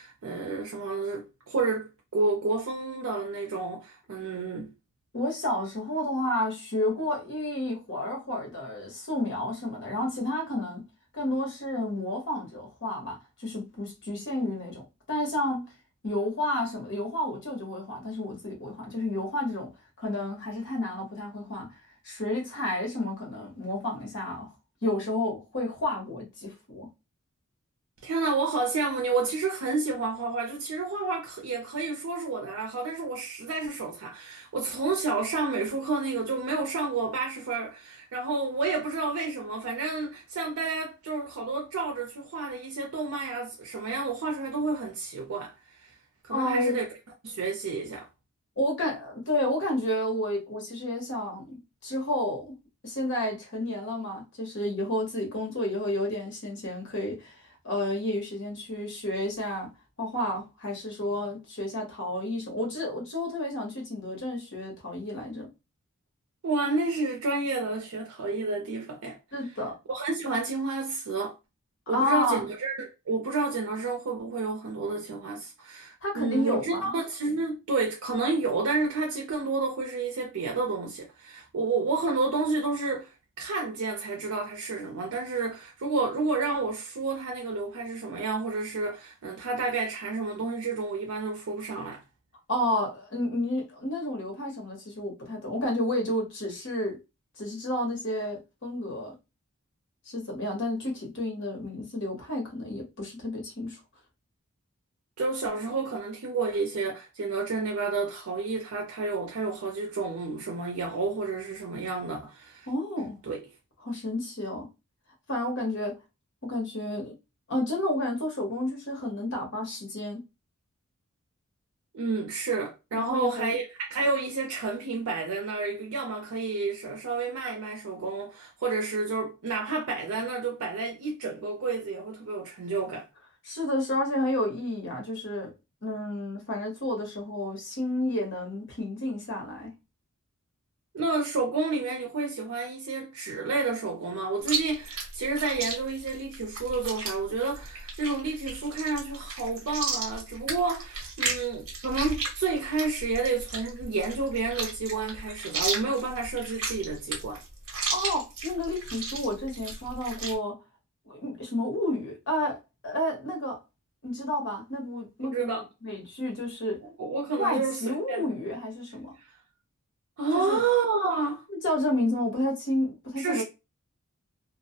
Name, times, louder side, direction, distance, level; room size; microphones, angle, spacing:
voice 1, 0.0-4.7 28.0-45.5 45.8-45.9 46.2-46.9 47.2-48.1 66.4-69.2 69.9-71.4 71.9-83.1 83.4-92.0 105.2-112.7 113.3-113.4 121.9-133.1 140.9-157.4 165.3-165.6 167.0-167.8 168.1-168.3 170.2-171.4 173.2-173.4, right 3 dB, 90° right, 0.5 m, -30 dB
voice 2, 5.1-10.9 11.1-15.7 16.0-21.7 22.0-24.5 24.8-26.9 46.3-46.8 48.6-52.5 52.8-57.4 57.6-59.7 60.0-65.5 69.3-69.8 71.9-72.4 76.0-76.9 92.5-97.0 97.4-99.1 100.1-103.8 112.7-113.2 113.8-114.7 115.3-116.0 116.4-117.2 117.5-120.2 122.9-123.5 133.5-135.5 135.8-139.7 157.9-160.6 161.1-163.6 164.0-166.8 167.4-169.1 170.3-170.6 171.5-173.4, left 1 dB, 60° left, 1.0 m, -31 dB
Chewing mastication, 144.4-160.4, right 4 dB, 70° right, 0.8 m, -34 dB
2.3 x 2.0 x 2.7 m
head